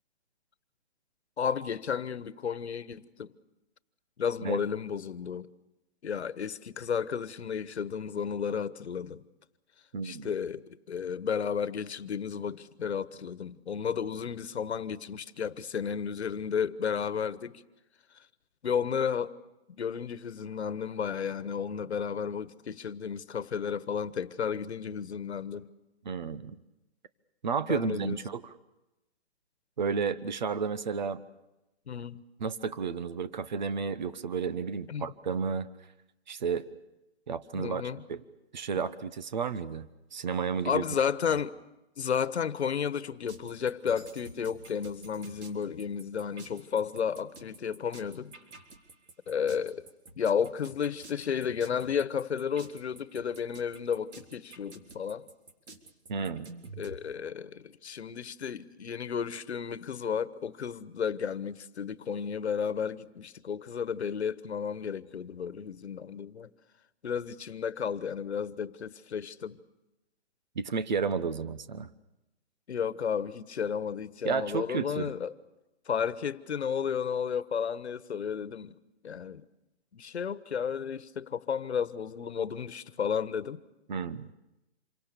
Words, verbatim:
Abi geçen gün bir Konya'ya gittim. Biraz Evet. moralim bozuldu. Ya eski kız arkadaşımla yaşadığımız anıları hatırladım. Hmm. İşte e, beraber geçirdiğimiz vakitleri hatırladım. Onunla da uzun bir zaman geçirmiştik ya, bir senenin üzerinde beraberdik. Ve onları ha- görünce hüzünlendim baya, yani onunla beraber vakit geçirdiğimiz kafelere falan tekrar gidince hüzünlendim. Hmm. Ne Sen yapıyordunuz ne en diyorsun? çok? Böyle dışarıda mesela Hı. nasıl takılıyordunuz? Böyle kafede mi yoksa böyle ne bileyim parkta mı? İşte yaptığınız Hı başka hı. bir dışarı aktivitesi var mıydı? Sinemaya mı Abi gidiyordunuz? zaten zaten Konya'da çok yapılacak bir aktivite yoktu, en azından bizim bölgemizde. Hani çok fazla aktivite yapamıyorduk. Ee, Ya o kızla işte şeyde genelde ya kafelere oturuyorduk ya da benim evimde vakit geçiriyorduk falan. Hmm. Ee, Şimdi işte yeni görüştüğüm bir kız var. O kız da gelmek istedi. Konya'ya beraber gitmiştik. O kıza da belli etmemem gerekiyordu, böyle hüzünlendim ben. Biraz içimde kaldı, yani biraz depresifleştim. Gitmek yaramadı o zaman sana. Yok abi, hiç yaramadı, hiç Ya yaramadı. O çok da kötü. bana fark etti, ne oluyor ne oluyor falan diye soruyor, dedim. Yani bir şey yok ya, öyle işte kafam biraz bozuldu, modum düştü falan dedim. Hmm.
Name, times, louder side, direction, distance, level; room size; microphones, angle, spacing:
voice 1, 1.4-3.3 4.2-5.5 6.0-9.2 10.0-17.6 18.6-19.3 19.7-25.7 27.7-28.2 31.9-32.2 34.9-35.1 37.5-38.0 38.8-38.9 40.6-41.5 42.0-48.3 49.3-49.8 50.2-55.2 56.8-66.5 67.0-69.6 72.7-75.3 75.9-78.7 79.0-79.4 79.9-83.6, left 7 dB, 80° left, 1.4 m, -33 dB
voice 2, 9.9-10.3 26.0-26.6 27.4-28.5 29.8-31.2 32.4-35.7 36.3-36.7 37.3-37.8 38.1-38.2 38.5-40.8 56.1-56.5 70.5-71.9 74.2-75.1 83.9-84.3, right 5 dB, 45° right, 1.0 m, -32 dB
sound 1, 43.3-57.0, right 3 dB, 85° right, 4.0 m, -49 dB
28.0 x 24.0 x 6.9 m
hypercardioid pair, 180°, 33 cm